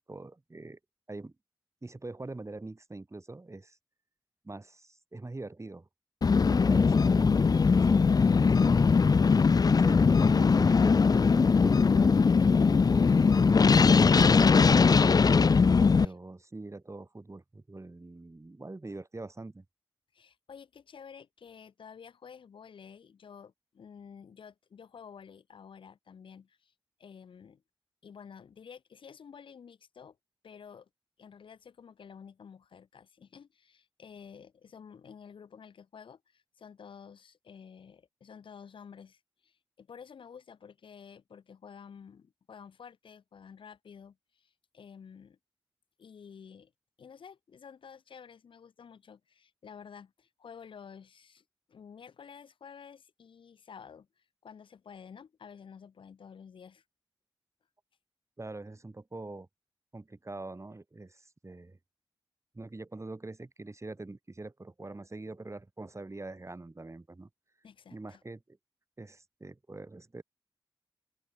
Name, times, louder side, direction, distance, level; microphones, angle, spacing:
voice 1, 0.1-0.8 1.1-1.3 1.8-3.8 4.4-5.9 6.4-8.9 9.5-11.0 11.3-12.5 12.9-14.9 16.0-19.6 58.4-59.5 59.9-61.8 62.5-67.3 67.9-68.6 69.0-70.2, right 2 dB, 35° right, 6.7 m, -44 dB
sound 1, 6.2-16.0, left 5 dB, 50° left, 0.5 m, -21 dB
voice 2, 20.1-26.7 27.0-27.6 28.0-30.2 30.4-30.9 31.2-45.4 46.0-46.7 47.0-56.8 67.6-68.2, left 7 dB, 90° left, 4.6 m, -51 dB
cardioid pair, 45°, 8 cm